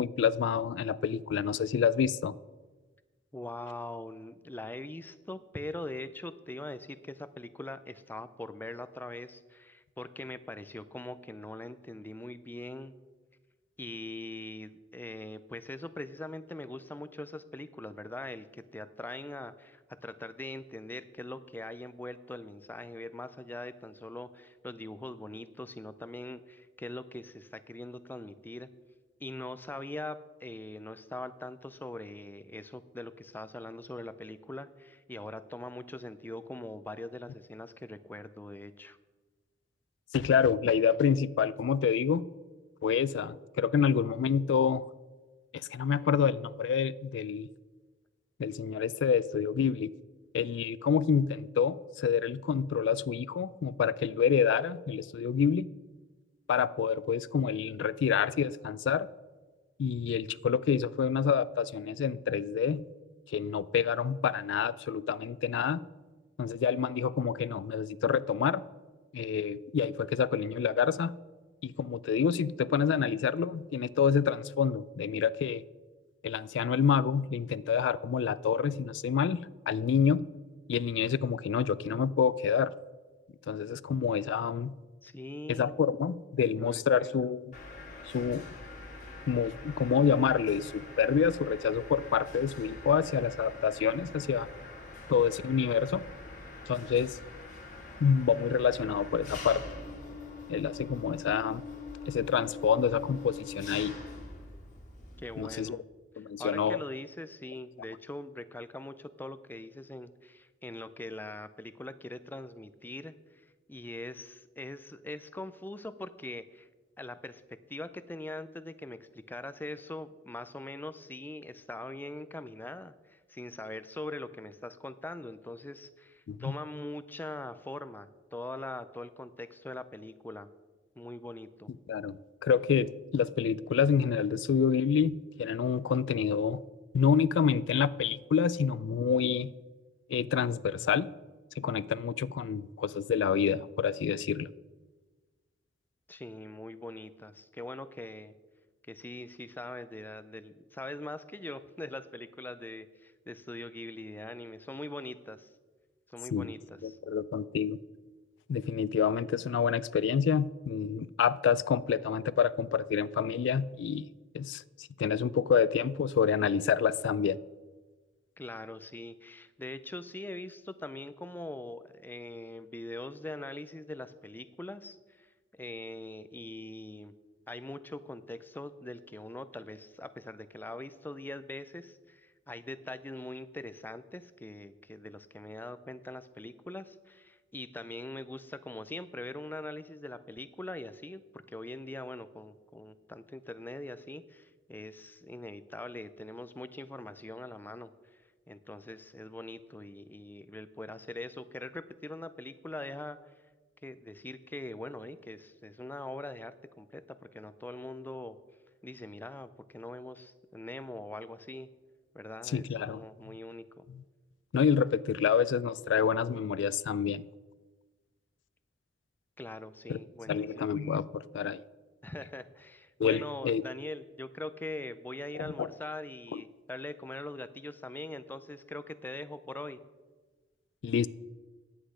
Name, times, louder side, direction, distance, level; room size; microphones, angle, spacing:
voice 1, 0.0-2.3 40.1-42.2 42.8-44.9 45.5-47.5 48.4-49.9 50.3-55.7 56.5-59.1 59.8-62.8 63.3-65.8 66.4-68.6 69.1-71.1 71.6-75.6 76.2-80.2 80.7-82.7 83.5-84.7 85.5-87.5 88.1-88.4 89.2-94.5 95.1-96.0 96.7-97.2 98.0-99.6 100.5-101.6 102.1-104.0 105.4-105.8 106.2-106.8 126.3-126.5 131.9-136.6 136.9-139.5 140.1-141.1 141.6-144.5 156.3-156.5 156.8-157.8 158.5-164.1 164.3-164.6 165.0-167.4 212.5-213.0 213.9-214.0 214.5-217.2 219.9-220.0 220.3-221.6 223.0-223.6 225.3-225.7 226.3-226.4 230.8-231.1, left 7 dB, 90° left, 0.3 m, -28 dB
voice 2, 3.3-12.9 13.8-28.7 29.2-39.0 85.0-85.8 86.6-87.3 105.2-105.8 106.4-116.7 117.0-130.5 131.0-131.7 146.1-148.3 148.9-155.5 156.1-157.0 168.4-175.3 175.6-177.1 177.5-197.9 198.5-203.2 203.8-208.4 208.8-211.7 212.1-213.9 219.4-220.7 222.0-229.8, left 1 dB, 10° left, 0.4 m, -42 dB
Mechanisms, 87.5-105.6, left 3 dB, 45° left, 1.9 m, -44 dB
10.0 x 8.3 x 4.9 m
head